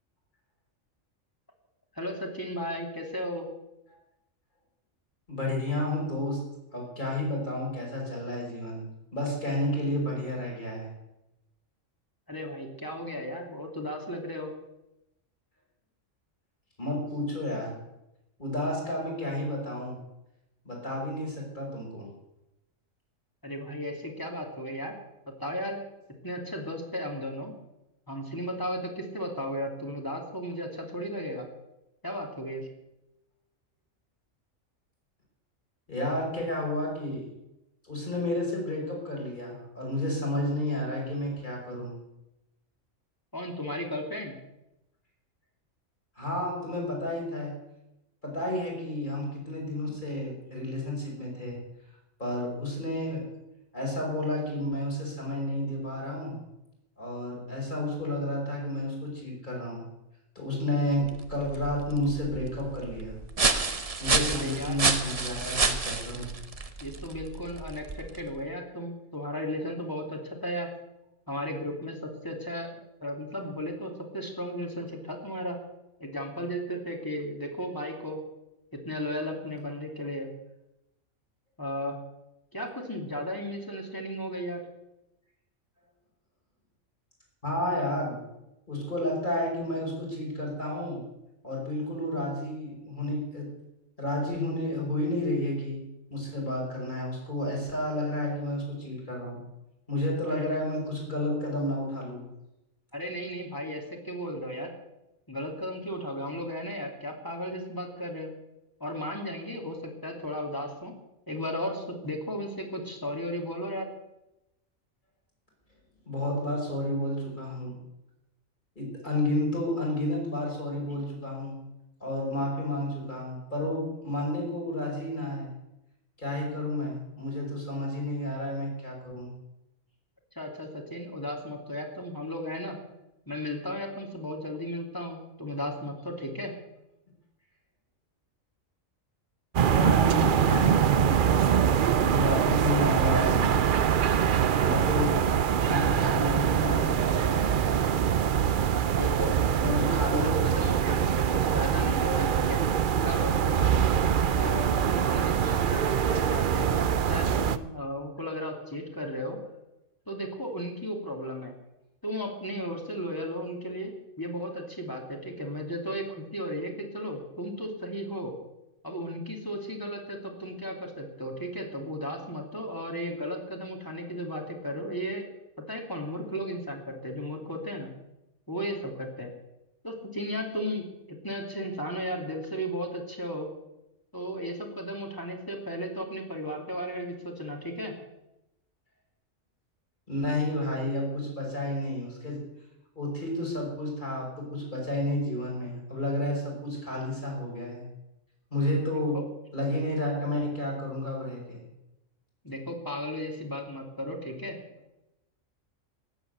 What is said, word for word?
Hello Sachin भाई, कैसे हो? बढ़िया हूँ दोस्त। अब क्या ही बताऊँ कैसा चल रहा है जीवन। बस कहने के लिए बढ़िया रह गया है। अरे भाई, क्या हो गया यार? बहुत उदास लग रहे हो। मत पूछो यार। उदास का भी क्या ही बताऊँ। बता भी नहीं सकता तुमको। अरे भाई, ऐसे क्या बात हो गई यार? बताओ यार। इतने अच्छे दोस्त है हम दोनों। हमसे नहीं बताओगे तो किससे बताओगे यार? तुम उदास हो, मुझे अच्छा थोड़ी लगेगा। क्या बात हो गई? यार क्या हुआ कि उसने मेरे से ब्रेकअप कर लिया और मुझे समझ नहीं आ रहा है कि मैं क्या करूँ। कौन, तुम्हारी गर्लफ्रेंड? हाँ, तुम्हें पता ही था। पता ही है कि हम कितने दिनों से रिलेशनशिप में थे। पर उसने ऐसा बोला कि मैं उसे समय नहीं दे पा रहा हूँ। और ऐसा उसको लग रहा था कि मैं उसको चीट कर रहा हूँ। तो उसने कल रात में मुझसे ब्रेकअप कर लिया। मुझे अरे समझ यार, नहीं समझ आता है कि क्या करूँ। ये तो बिल्कुल अनएक्सपेक्टेड हुआ यार। तुम तुम्हारा रिलेशन तो बहुत अच्छा था यार। हमारे ग्रुप में सबसे अच्छा, अ, मतलब बोले तो सबसे स्ट्रांग रिलेशनशिप था तुम्हारा। एग्जाम्पल देते थे कि देखो भाई को कितने लॉयल अपने बंदे के लिए। आ, क्या कुछ ज्यादा ही मिसअंडरस्टैंडिंग हो गई यार? हाँ यार, उसको लगता है कि मैं उसको चीट करता हूँ। और बिल्कुल वो राजी होने राजी होने हो ही नहीं रही है कि मुझसे बात करना है। उसको ऐसा लग रहा है कि मैं उसको चीट कर रहा हूँ। मुझे तो लग अरे, रहा है मैं कुछ गलत कदम ना उठा लूँ। अरे नहीं नहीं भाई, ऐसे क्यों बोल रहे हो यार? गलत कदम क्यों उठाओगे? हम लोग है ना यार, क्या पागल जैसे बात कर रहे हो? और मान जाएंगे, हो सकता है थोड़ा उदास हो। एक बार और सो, देखो वैसे कुछ सॉरी वॉरी बोलो यार। बहुत बार सॉरी बोल चुका हूँ। इत- अनगिनतो अनगिनत बार सॉरी बोल चुका हूँ। और माफी मांग चुका हूँ, पर वो मानने को राजी ही ना है। क्या ही करूँ मैं। मुझे तो समझ ही नहीं आ रहा है मैं क्या करूँ। अच्छा अच्छा सचिन, उदास मत हो यार तुम, हम लोग है ना। मैं मिलता हूँ यार तुमसे, बहुत जल्दी मिलता हूँ। तुम उदास मत हो, ठीक है? समझ नहीं आ रहा है मैं तो। मैं तो समझ नहीं आ रहा कैसे करूँ। और तुम्हारे दोस्त लोग हैं, वो ज्यादा नहीं बोल रहे हैं। उनका उनका मतलब जैसे जैसे तुम अ, उनको लग रहा हो चीट कर रहे हो, तो देखो उनकी वो प्रॉब्लम है। तुम अपनी ओर से लॉयल हो उनके लिए। ये बहुत अच्छी बात है, ठीक है। मुझे तो एक खुशी हो रही है कि चलो तुम तो सही हो। अब उनकी सोच ही गलत है, तब तुम क्या कर सकते हो? ठीक है, तब उदास मत हो। और ये गलत कदम उठाने की जो बातें कर रहे हो, ये पता है कौन मूर्ख लोग इंसान करते हैं? जो मूर्ख होते हैं ना, वो ये सब करते हैं। तो सचिन यार, तुम इतने अच्छे इंसान हो यार, दिल से भी बहुत अच्छे हो। तो ये सब कदम उठाने से पहले तो अपने परिवार के बारे में भी सोचना, ठीक है? नहीं भाई, अब कुछ बचा ही नहीं उसके। वो थी तो सब कुछ था, अब तो कुछ बचा ही नहीं जीवन में। अब लग रहा है सब कुछ खाली सा हो गया है। मुझे तो देखो लग ही नहीं रहा कि मैं क्या करूंगा अब रह के। देखो, पागलों जैसी बात मत करो, ठीक है?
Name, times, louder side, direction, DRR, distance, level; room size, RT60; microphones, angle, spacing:
voice 1, 2.0-3.5 12.3-14.5 23.4-24.9 25.4-25.8 26.2-27.5 28.1-31.5 32.0-32.7 43.3-44.4 64.1-64.8 66.8-70.7 71.3-72.8 73.0-75.6 76.0-78.2 78.8-80.3 81.6-82.0 82.5-84.6 100.3-100.5 102.9-104.7 105.3-108.3 108.8-110.9 111.3-113.9 120.9-121.0 130.4-132.8 133.3-136.5 149.0-149.4 150.0-152.6 153.0-153.7 154.3-159.4 160.1-161.5 162.0-168.3 168.8-175.3 175.7-177.9 178.5-179.3 179.8-183.5 184.1-187.9 199.1-199.2 202.4-204.6, equal, 15° left, 1 dB, 2.7 m, -35 dB
voice 2, 5.3-6.4 6.7-10.9 16.8-17.7 18.4-19.9 20.6-22.1 35.9-37.2 37.8-41.9 46.2-47.5 48.2-51.6 52.2-53.3 53.7-56.4 57.0-59.9 60.4-63.2 64.0-66.3 87.4-88.2 88.7-91.0 91.4-93.5 94.0-95.8 96.1-99.4 99.9-102.2 116.1-117.8 118.8-121.6 122.0-125.5 126.2-129.3 139.7-141.6 141.9-143.7 144.6-145.2 145.6-147.7 149.6-150.3 190.1-192.4 193.0-197.9 198.5-199.2 199.5-201.6, left 1 dB, 35° left, -2 dB, 5.9 m, -31 dB
sound 1, 60.9-68.4, right 3 dB, 30° right, 1.0 m, -30 dB
sound 2, 139.5-157.6, right 8 dB, 55° right, 0.6 m, -24 dB
18.0 x 8.2 x 8.0 m, 0.91 s
omnidirectional pair, 1.3 m